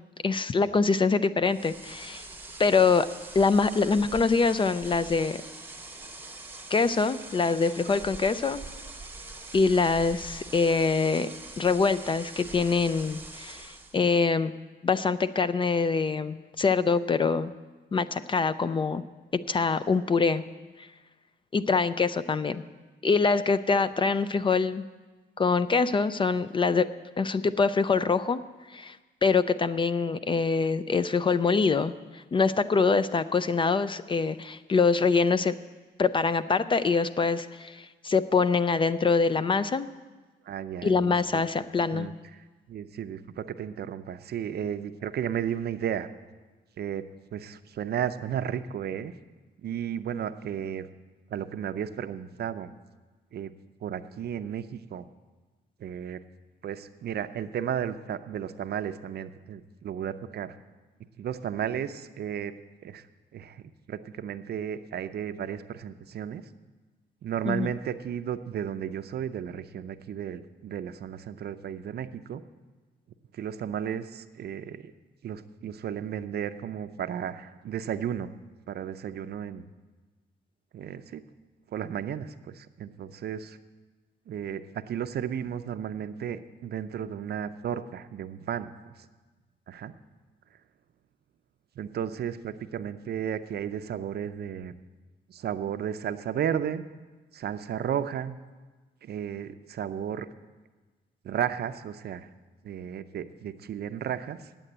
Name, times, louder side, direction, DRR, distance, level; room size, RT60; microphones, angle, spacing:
voice 1, 0.2-2.2 2.6-3.1 3.3-5.4 6.7-8.6 9.5-11.3 11.6-14.5 14.8-17.5 17.9-19.0 19.3-20.4 20.8-20.9 21.5-22.6 23.0-24.8 25.4-26.9 27.2-28.4 28.7-29.0 29.2-35.5 36.0-39.9 40.8-42.1 67.5-67.7, left 4 dB, 30° left, 14 dB, 0.4 m, -24 dB
sound 1, 1.5-14.0, right 2 dB, 10° right, 1.0 m, -43 dB
voice 2, 40.4-41.4 41.9-46.1 46.8-47.0 47.3-49.1 49.6-50.9 51.3-52.7 53.3-53.5 53.8-55.1 55.8-56.2 56.6-60.6 61.2-62.5 62.8-63.1 63.3-66.5 67.2-72.4 73.3-74.9 75.2-78.3 78.7-79.7 80.7-81.2 81.7-83.6 84.3-89.1 89.7-89.9 91.8-94.8 95.3-96.9 97.3-98.4 99.0-100.3 101.2-102.3 102.6-104.4, right 9 dB, 60° right, 11 dB, 0.5 m, -34 dB
9.1 x 7.9 x 8.6 m, 1.3 s
cardioid pair, 125°, 19 cm